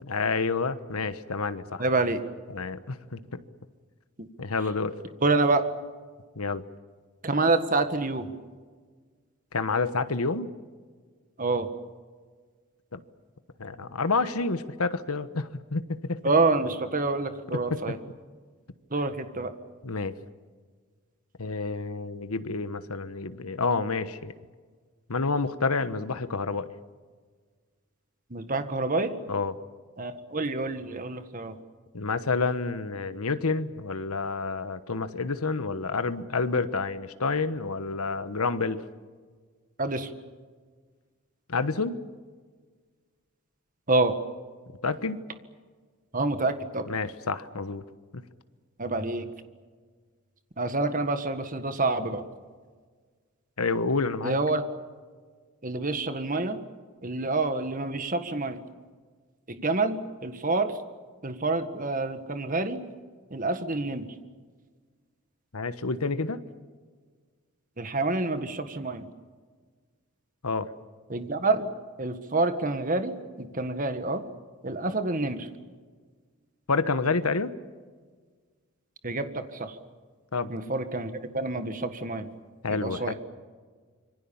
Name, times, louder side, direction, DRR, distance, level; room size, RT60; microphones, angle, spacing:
voice 1, 0.0-1.8 2.5-3.4 4.4-4.9 6.4-6.6 9.5-10.5 12.9-13.0 13.6-16.2 17.7-17.8 19.8-20.1 21.4-24.3 25.1-26.7 29.3-29.5 31.9-38.8 41.5-42.0 44.8-45.2 46.9-47.8 48.1-48.2 53.6-54.4 65.5-66.4 70.4-70.7 76.7-77.5 80.3-80.5 82.6-83.1, left 4 dB, 90° left, 12 dB, 1.3 m, -29 dB
voice 2, 1.8-2.2 5.2-5.6 7.2-8.3 11.4-11.7 16.2-18.0 18.9-19.5 28.3-29.1 30.0-31.5 39.8-40.1 43.9-44.1 46.1-46.8 48.8-49.3 50.6-52.2 54.2-54.6 55.6-56.6 57.0-58.6 59.5-60.7 61.2-62.8 63.3-64.1 67.8-69.1 71.1-71.7 72.0-74.2 74.6-75.5 79.0-79.7 80.5-82.3 82.7-83.1, right 3 dB, 40° right, 9 dB, 1.7 m, -27 dB
26.5 x 24.0 x 7.2 m, 1.5 s
head